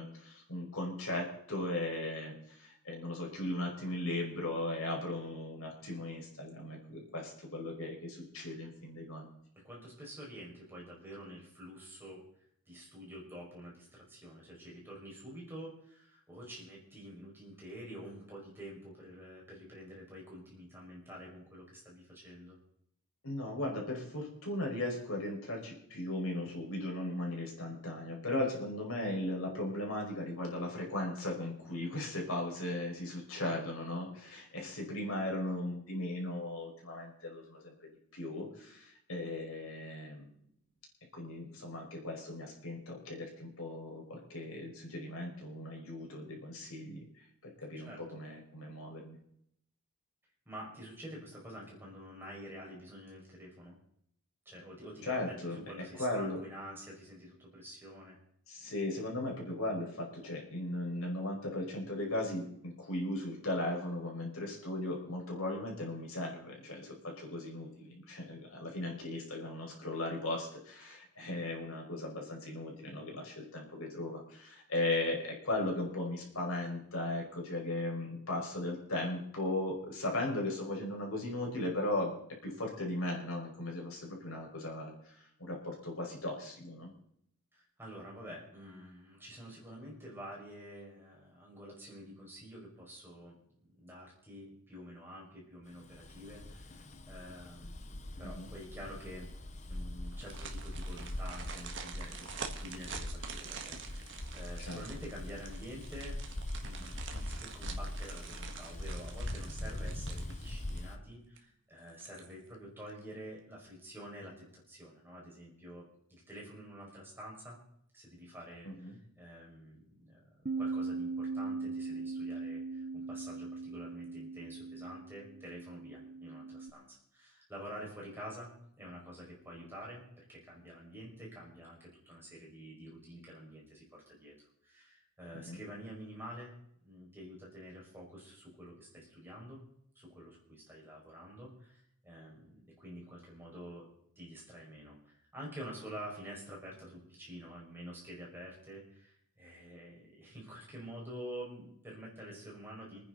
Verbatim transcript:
un concetto e e non lo so, chiudo un attimo il libro e apro un attimo Instagram. Ecco, che questo quello che che succede in fin dei conti. E quanto spesso rientri poi davvero nel flusso di studio dopo una distrazione? Cioè ci ritorni subito o ci metti minuti interi o un po' di tempo per per riprendere poi continuità mentale con quello che stavi facendo? No, guarda, per fortuna riesco a rientrarci più o meno subito, non in maniera istantanea, però secondo me il la problematica riguarda la frequenza con cui queste pause si succedono, no, e se prima erano di meno, ultimamente lo sono sempre di più. Ehm, e quindi insomma anche questo mi ha spinto a chiederti un po' qualche suggerimento, un aiuto, dei consigli per capire un po' Certo. come come muovermi. Ma ti succede questa cosa anche quando non hai reale bisogno del telefono? Cioè o ti o ti capita di più Certo, è quando è sei stanco, quello. in ansia, ti senti tutto pressione? Sì, secondo me è proprio quello il fatto, cioè in nel novanta per cento dei casi in cui uso il telefono co mentre studio, molto probabilmente non mi serve, cioè se faccio cose inutili, cioè alla fine anche Instagram, no, scrollare i post è una cosa abbastanza inutile, no, che lascia il tempo che trova. Ehm, è quello che un po' mi spaventa, ecco, cioè che, mhmm, passo del tempo sapendo che sto facendo una cosa inutile, però è più forte di me, no, è come se fosse proprio una cosa, un rapporto quasi tossico, no? Allora vabbè, mhmm, ci sono sicuramente varie eh, angolazioni di consiglio che posso darti, più o meno ampie, più o meno operative, ehm, però Mh-mh. poi è chiaro che, mhmm, un certo tipo di volontà anche nel cambiare questa abitudine deve partire da te. Ehm, Certo. sicuramente cambiare ambiente, mhmm, anziché combattere la volontà, ovvero a volte non serve essere disciplinati, ehm, serve proprio togliere la frizione e la tentazione, no, ad esempio il telefono in un'altra stanza, se devi fare, Mh-mh. ehm, ehm, qualcosa di importante, ti se devi studiare un passaggio particolarmente intenso e pesante, telefono via, in un'altra stanza. Lavorare fuori casa è una cosa che può aiutare, perché cambia l'ambiente, cambia anche tutta una serie di di routine che l'ambiente si porta dietro. Ehm, Mh-mh. Scrivania minimale, mhmm, ti aiuta a tenere il focus su quello che stai studiando, su quello su cui stai lavorando, ehm, e quindi in qualche modo ti distrai meno. Anche una sola finestra aperta sul P C, no, meno schede aperte, ehm, in qualche modo, mhmm, permette all'essere umano di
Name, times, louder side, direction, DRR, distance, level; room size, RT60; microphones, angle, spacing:
voice 1, 0.0-9.3 23.2-40.3 41.1-47.0 47.4-49.2 55.1-55.6 56.0-56.4 58.5-82.1 82.4-86.9 98.2-98.5 104.7-104.8 118.6-119.0 135.3-135.6, left 1 dB, 70° left, 0 dB, 5.0 m, -37 dB
voice 2, 9.6-12.2 12.7-22.6 47.8-48.0 50.5-53.8 54.5-58.2 87.5-93.4 93.7-99.3 99.6-106.2 106.6-117.6 117.9-120.2 120.6-128.5 128.8-134.3 134.6-136.5 136.8-139.6 140.0-143.9 144.2-153.0, equal, 10° right, -4 dB, 5.4 m, -48 dB
Bus, 95.8-111.0, left 1 dB, 30° left, 0.8 m, -42 dB
sound 1, 100.1-111.0 111.4-111.5 111.9-112.5 112.9-113.0, right 6 dB, 55° right, 1.6 m, -47 dB
Bass guitar, 120.5-126.7, right 4 dB, 35° right, 0.5 m, -39 dB
26.5 x 10.0 x 4.0 m, 0.71 s
head